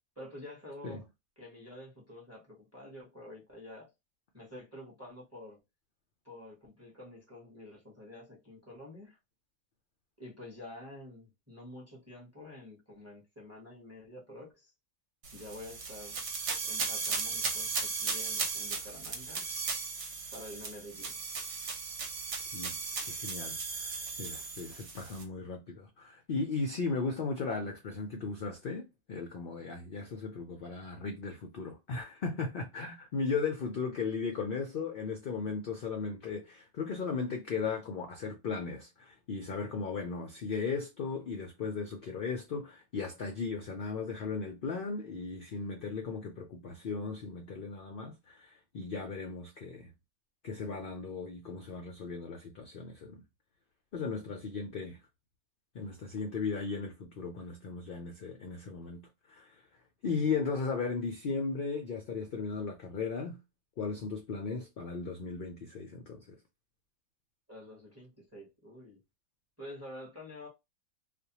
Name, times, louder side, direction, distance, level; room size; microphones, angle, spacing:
voice 1, 0.2-1.0 1.4-3.9 4.3-5.6 6.2-9.2 10.2-14.7 15.3-16.2 16.6-19.5 20.3-21.2 67.5-69.0 69.6-70.5, left 1 dB, 15° right, 0.7 m, -48 dB
sound 1, 15.2-25.2, right 4 dB, 60° right, 1.0 m, -36 dB
voice 2, 22.4-22.8 23.1-49.9 50.4-53.2 53.9-55.0 55.7-59.7 60.0-63.4 63.8-66.4, left 4 dB, 65° left, 0.5 m, -36 dB
2.5 x 2.1 x 2.8 m
omnidirectional pair, 1.5 m